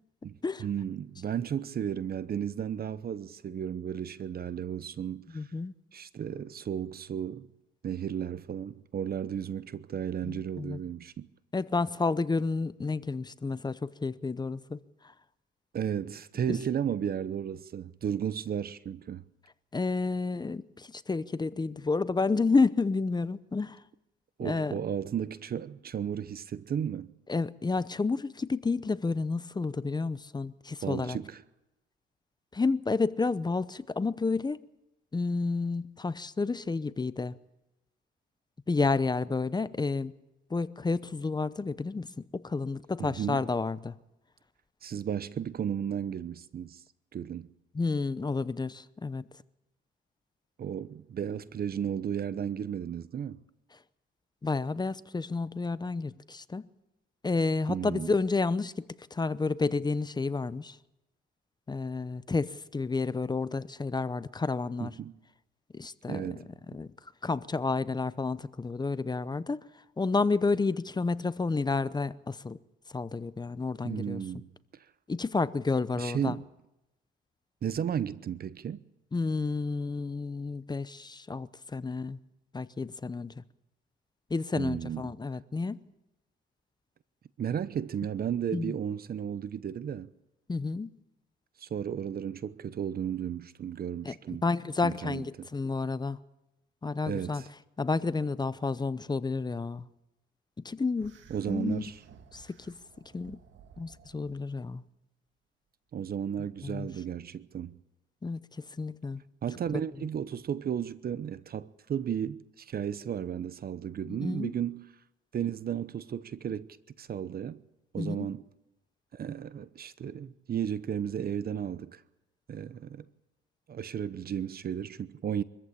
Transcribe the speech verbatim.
Hmm, ben çok severim ya. Denizden daha fazla seviyorum böyle şelale olsun. Hı hı. İşte soğuk su, nehirler falan. Oralarda yüzmek çok daha eğlenceli oluyor Evet. benim için. Evet, ben Salda Gölü'ne girmiştim mesela, çok keyifliydi orası. Evet, Üst- tehlikeli ama bir yerde orası. Durgun sular çünkü. Ee, hiç tehlikeli değildi bu arada bence, bilmiyorum. O, Ee, o altındaki ça- çamuru hissettin mi? e, ya çamur gibi değil de böyle nasıldı biliyor musun his olarak? Balçık. Hem evet biraz balçık ama böyle ım, taşları şey gibiydi. Bir yer yer böyle. E, böyle kaya tuzu vardı ve bilir misin? O kalınlıkta Hı hı. taşlar da vardı. Siz başka bir konumundan girmişsiniz gölün. Hmm, olabilir. Evet. O beyaz plajın olduğu yerden girmediniz değil mi? Bayağı beyaz plajın olduğu yerden girdik işte. E, hatta biz de Hmm. önce yanlış gittik. Bir tane böyle belediyenin şeyi varmış. E, tesis gibi bir yere, böyle orada şeyler vardı. Hı Karavanlar. hı. İşte Evet. e, kampçı aileler falan takılıyordu. Öyle bir yer vardı. Ondan bir böyle yedi kilometre falan ileride asıl Salda Gölü, yani oradan giriyorsun. Hmm. İki farklı göl var Bir şey orada. ne zaman gittin peki? Hmm, beş altı sene, belki yedi sene önce. Yedi sene önce falan, Hmm. evet, niye? Merak ettim ya ben Hı de bir hı. on sene oldu gideri de. Hı hı. Sonra oraların çok kötü olduğunu duymuştum, E, görmüştüm ben güzelken internette. gittim bu arada. Hala güzel. Evet. Ya belki de benim de daha fazla olmuş olabilir ya. O zamanlar iki bin on sekiz, iki bin on sekiz olabilir ya. o zamanlar güzeldi Olmuş. gerçekten. Evet, kesinlikle. Çok Hatta da. benim ilk otostop yolculuklarım e, tatlı bir hikayesi var bende Salda Gölü'nün. Hı Bir gün denizden otostop çekerek gittik Salda'ya. O hı. zaman e, işte yiyeceklerimizi evden aldık. E, aşırabileceğimiz şeyler çünkü on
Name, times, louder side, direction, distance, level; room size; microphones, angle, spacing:
voice 1, 0.2-5.4 5.9-7.5 7.8-11.3 15.7-19.2 24.4-27.1 30.8-31.4 43.0-43.4 44.8-46.8 47.1-47.5 50.6-53.4 57.7-58.1 64.8-65.1 66.1-66.5 73.8-74.5 76.0-76.4 77.6-78.8 84.6-85.1 87.4-90.1 91.6-94.5 94.8-95.5 97.1-97.5 101.3-102.0 105.9-107.8 109.4-114.9 115.3-117.6 117.9-118.5 119.1-122.0 122.5-123.1 123.7-125.4, right 8 dB, 50° right, 0.9 m, -34 dB
voice 2, 5.3-5.7 10.2-10.8 11.5-14.8 16.5-16.6 19.7-23.8 24.4-24.7 27.3-31.2 32.5-34.6 35.1-37.3 38.7-40.1 40.5-43.9 47.7-49.2 54.4-56.7 57.2-58.8 59.1-60.7 61.7-64.9 65.7-66.2 66.7-66.9 67.2-69.6 70.0-72.6 72.9-74.2 75.1-76.4 79.1-82.2 82.5-83.3 84.3-85.8 88.5-88.7 90.5-90.9 94.0-94.1 94.4-96.2 96.8-97.4 97.8-99.9 100.6-101.1 101.5-101.8 102.3-102.8 103.1-103.4 103.8-104.8 106.6-106.9 108.2-108.4 108.8-109.2 114.1-114.5 118.0-118.3, left 4 dB, 20° left, 0.8 m, -30 dB
sound 1, 101.0-104.4, right 7 dB, 70° right, 2.0 m, -55 dB
23.5 x 14.5 x 8.7 m
cardioid pair, 90°, 20 cm